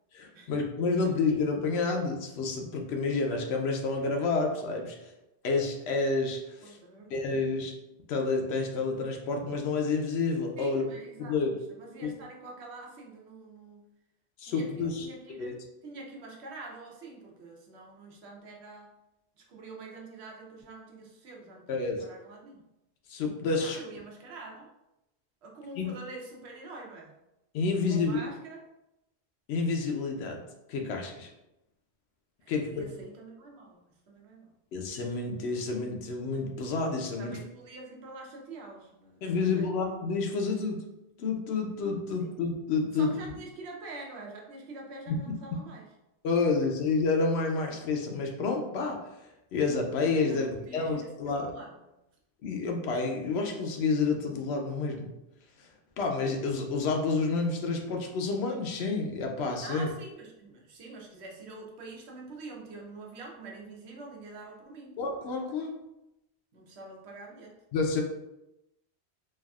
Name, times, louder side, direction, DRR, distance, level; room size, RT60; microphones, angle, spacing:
voice 1, 0.1-5.1 5.4-6.8 7.1-7.8 8.1-10.9 11.2-11.5 12.0-12.1 14.4-15.1 15.4-15.5 21.7-22.1 23.1-23.8 25.8-25.9 27.5-28.3 29.5-30.4 30.7-31.3 32.5-32.9 34.7-37.4 39.2-40.8 41.2-43.1 45.1-45.2 46.2-49.0 49.5-51.5 52.4-55.1 56.0-59.9 65.0-65.7 67.7-68.0, left 4 dB, 75° left, 2 dB, 0.8 m, -29 dB
voice 2, 6.6-7.2 10.6-13.8 14.5-18.9 19.4-22.7 23.6-24.7 25.4-27.2 27.7-28.6 32.4-34.5 37.2-39.7 42.2-42.3 42.9-45.9 50.2-51.1 51.4-51.8 59.6-65.0 66.5-67.6 67.9-68.0, right 3 dB, 80° right, -1 dB, 0.9 m, -46 dB
3.3 x 2.4 x 2.3 m, 0.92 s
omnidirectional pair, 1.1 m